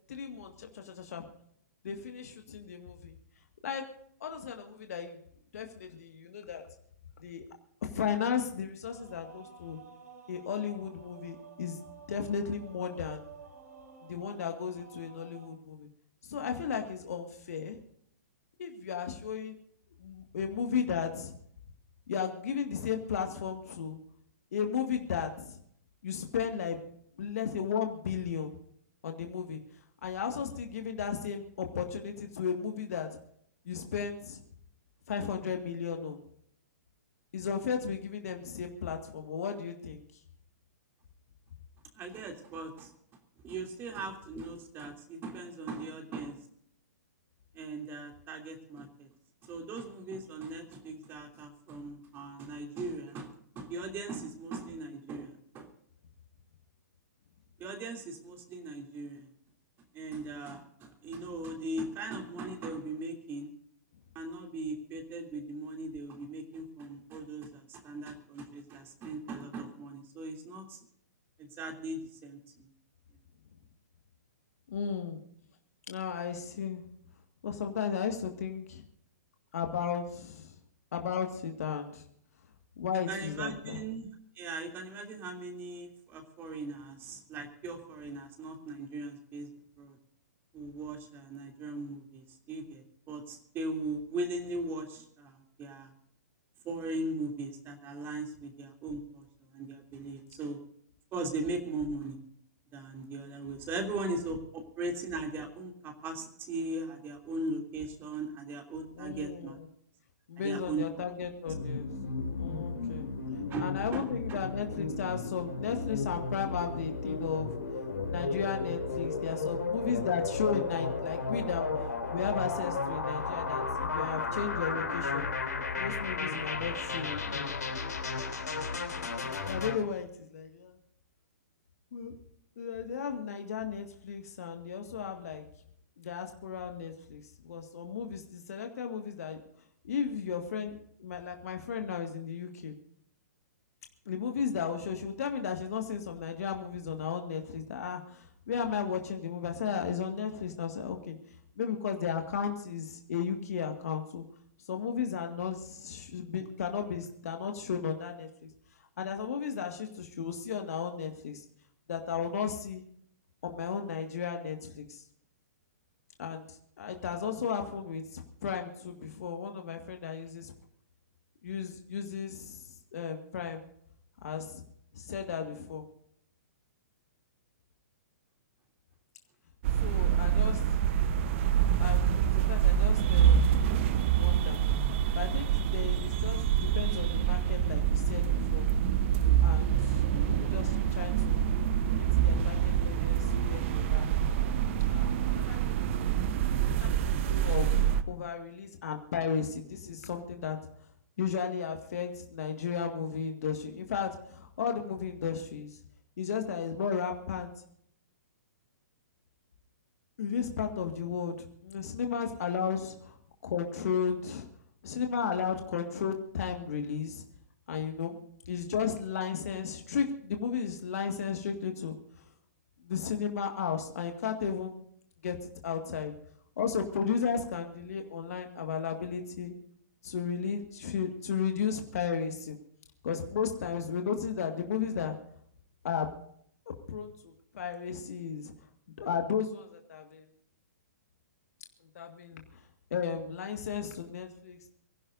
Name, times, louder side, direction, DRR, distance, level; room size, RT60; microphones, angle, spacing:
voice 1, 0.1-1.3 1.8-3.1 3.6-3.8 4.2-5.2 5.5-6.6 7.2-7.4 7.8-9.8 10.3-11.8 12.1-13.2 14.0-15.9 16.2-17.8 18.6-19.6 20.0-21.3 22.1-24.0 24.5-25.6 26.0-26.9 27.2-28.5 29.0-29.6 30.0-33.1 33.7-34.4 35.1-36.2 37.3-40.0 74.7-75.2 75.9-76.8 77.4-78.8 79.5-80.5 80.9-82.0 82.8-83.8 109.0-109.7 110.3-111.9 112.4-113.1 113.6-117.6 118.1-121.7 122.1-125.3 125.7-127.5 129.5-130.8 131.9-132.1 132.6-135.4 136.0-139.4 139.8-142.8 144.1-151.2 151.6-154.2 154.6-158.5 159.0-161.4 161.9-162.8 163.4-165.0 166.2-170.5 171.4-173.6 174.2-174.6 174.9-175.9 179.8-180.8 181.8-183.6 184.1-184.6 185.1-188.7 189.4-191.4 191.9-194.1 194.9-196.1 196.8-200.6 201.2-205.8 206.2-207.5 210.2-213.1 213.4-214.5 214.8-217.2 217.7-218.2 218.5-222.0 222.8-224.8 225.2-226.1 226.6-229.6 230.0-232.6 233.0-235.2 235.8-236.1 236.9-238.5 239.0-240.3 242.0-242.4 242.9-244.7, left 7 dB, 60° left, 4 dB, 2.0 m, -34 dB
sound 1, 8.9-15.5, right 6 dB, 70° right, 4.4 m, -52 dB
voice 2, 41.9-42.9 43.4-46.4 47.5-49.1 49.5-55.7 57.6-59.3 59.9-63.5 64.1-70.8 71.4-72.7 83.1-84.1 84.4-89.5 89.8-90.0 90.5-95.9 96.6-100.6 101.1-102.2 102.7-109.6 110.4-110.8 112.8-113.0 113.5-114.4, right 2 dB, 25° right, 3 dB, 3.0 m, -39 dB
sound 2, 111.5-129.8, left 4 dB, 75° left, 3.3 m, -34 dB
sound 3, 179.6-198.0, right 9 dB, 45° right, 0.9 m, -26 dB
24.5 x 16.0 x 2.7 m, 0.66 s
figure-of-eight pair, 120°, 9 cm